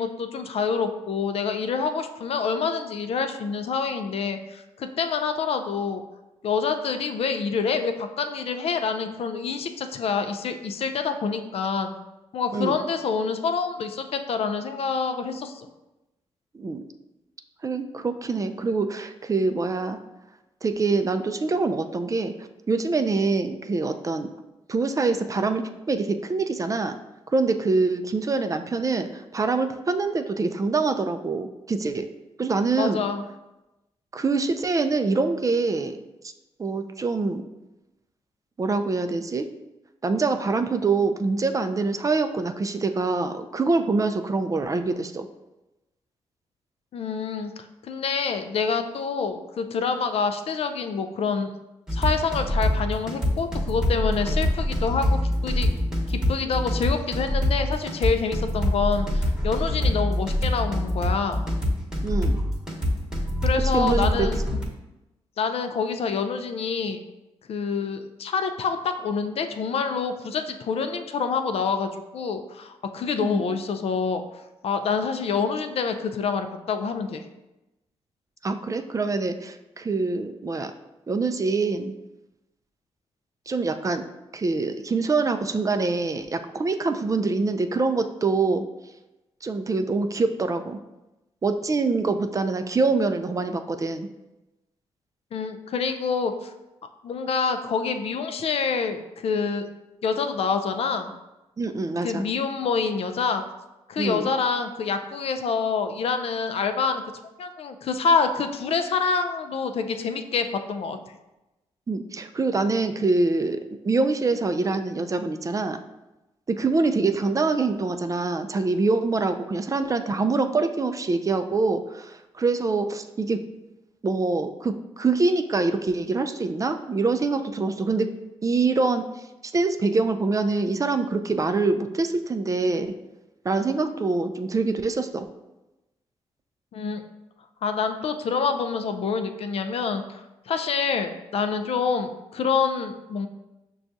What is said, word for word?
것도 좀 자유롭고 내가 일을 하고 싶으면 얼마든지 일을 할 수 있는 사회인데 그때만 하더라도 여자들이 왜 일을 해? 왜 바깥일을 해? 라는 그런 인식 자체가 있을, 있을 때다 보니까 뭔가 그런 음. 데서 오는 서러움도 있었겠다라는 생각을 했었어. 음. 하긴 그렇긴 해. 그리고 그 뭐야 되게 난 또 충격을 먹었던 게 요즘에는 그 어떤 부부 사이에서 바람을 피우는 게 되게 큰일이잖아. 그런데 그 김소연의 남편은 바람을 폈는데도 되게 당당하더라고. 그치? 그래서 나는 맞아. 그 시대에는 이런 게 어, 좀 뭐라고 해야 되지? 남자가 바람 펴도 문제가 안 되는 사회였구나. 그 시대가. 그걸 보면서 그런 걸 알게 됐어. 음, 근데 내가 또 그 드라마가 시대적인 뭐 그런 사회상을 잘 반영을 했고 또 그것 때문에 슬프기도 하고 기쁘기, 기쁘기도 하고 즐겁기도 했는데 사실 제일 재밌었던 건 연우진이 너무 멋있게 나오는 거야. 음. 그래서 그치, 나는 그랬지. 나는 거기서 연우진이 그 차를 타고 딱 오는데 정말로 부잣집 도련님처럼 하고 나와가지고 아 그게 너무 멋있어서 아 난 사실 연우진 때문에 그 드라마를 봤다고 하면 돼. 아, 그래? 그러면은 그 뭐야 연우진 좀 약간 그 김소연하고 중간에 약간 코믹한 부분들이 있는데 그런 것도 좀 되게 너무 귀엽더라고. 멋진 것보다는 난 귀여운 면을 너무 많이 봤거든. 음, 그리고 뭔가 거기에 미용실 그 여자도 나오잖아. 응, 응, 그 맞아. 미혼모인 여자. 그 응, 여자랑 그 약국에서 일하는 알바하는 그 청년인 그 사, 그 둘의 사랑도 되게 재밌게 봤던 것 같아. 응. 그리고 나는 그 미용실에서 일하는 여자분 있잖아. 근데 그분이 되게 당당하게 행동하잖아. 자기 미혼모라고 그냥 사람들한테 아무런 꺼리낌 없이 얘기하고. 그래서 이게 뭐, 그, 극이니까 이렇게 얘기를 할 수 있나? 이런 생각도 들었어. 근데 이런 시대 배경을 보면은 이 사람은 그렇게 말을 못했을 텐데, 라는 생각도 좀 들기도 했었어. 음, 아, 난 또 드라마 보면서 뭘 느꼈냐면, 사실 나는 좀 그런, 뭐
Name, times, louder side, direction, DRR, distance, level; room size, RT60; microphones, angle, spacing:
voice 1, 0.0-6.0 6.4-11.9 12.3-15.7 32.8-33.2 46.9-47.5 47.8-51.5 51.9-55.1 55.4-55.7 56.1-61.4 63.4-64.4 65.4-67.0 67.5-74.2 74.6-77.2 95.3-96.5 97.0-99.7 100.0-101.1 102.0-103.4 103.9-107.0 107.4-111.0 136.7-137.0 137.6-143.3, left 5 dB, 60° left, 7 dB, 0.4 m, -27 dB
voice 2, 17.6-20.0 20.6-22.3 22.7-24.3 24.7-27.0 27.3-32.1 32.4-33.0 34.1-36.0 36.6-37.4 38.6-39.5 40.0-45.3 62.0-62.4 63.7-64.3 73.2-73.4 78.4-80.7 81.1-81.9 83.5-84.0 84.3-88.6 89.4-90.8 91.4-94.1 101.6-102.3 104.0-104.3 111.9-115.8 116.5-123.4 124.0-128.1 128.4-129.1 129.4-132.9 133.4-135.2, right 3 dB, 30° right, 7 dB, 0.3 m, -25 dB
sound 1, 51.9-64.7, left 1 dB, 5° right, 1.1 m, -24 dB
6.0 x 2.3 x 2.6 m, 1.0 s
supercardioid pair, 55°, 11 cm